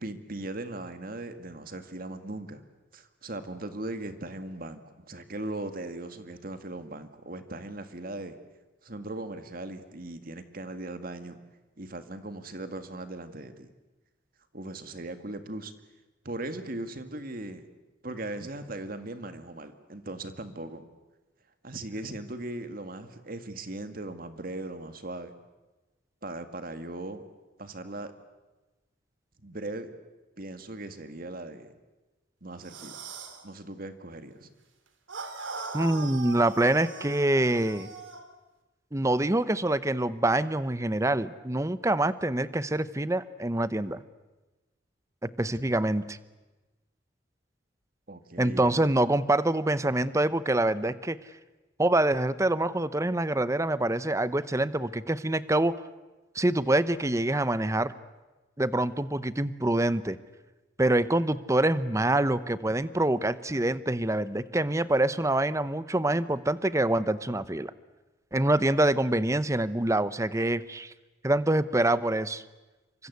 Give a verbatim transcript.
pi- píllate en la vaina de, de no hacer fila más nunca. O sea, ponte tú de que estás en un banco. O sea, que lo tedioso que es estar en la fila de un banco. O estás en la fila de un centro comercial y, y tienes ganas de ir al baño y faltan como siete personas delante de ti. Uf, eso sería cool de plus. Por eso es que yo siento que, porque a veces hasta yo también manejo mal, entonces tampoco. Así que siento que lo más eficiente, lo más breve, lo más suave, para, para yo pasarla breve, pienso que sería la de no hacer fila. No sé tú qué escogerías. Mm, la plena es que no dijo que solo que en los baños o en general, nunca más tener que hacer fila en una tienda, específicamente. Ok, Entonces no comparto tu pensamiento ahí porque la verdad es que, joda, dejarte de los malos conductores en la carretera me parece algo excelente porque es que al fin y al cabo, sí, tú puedes que llegues a manejar de pronto un poquito imprudente, pero hay conductores malos que pueden provocar accidentes y la verdad es que a mí me parece una vaina mucho más importante que aguantarse una fila en una tienda de conveniencia en algún lado. O sea que, ¿qué tanto es esperar por eso?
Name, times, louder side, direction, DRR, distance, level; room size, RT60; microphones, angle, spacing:
voice 1, 0.0-2.6 2.9-4.8 5.1-8.4 8.8-11.4 11.8-13.7 14.5-15.7 16.3-17.6 18.0-20.9 21.6-25.3 26.2-27.3 27.6-28.1 29.4-29.9 30.4-31.7 32.4-33.0 33.4-34.5 48.1-48.9, right 2 dB, 50° right, 9 dB, 2.0 m, -38 dB
sound 1, 32.6-33.4 35.1-38.2, right 4 dB, 90° right, 3.2 m, -40 dB
voice 2, 35.7-37.9 38.9-44.0 45.2-46.2 48.4-51.2 51.8-55.8 56.3-57.9 58.6-60.2 60.8-67.7 68.3-70.9 71.2-72.4, right 1 dB, 15° right, 15 dB, 0.8 m, -25 dB
27.5 x 24.5 x 8.2 m, 1.1 s
head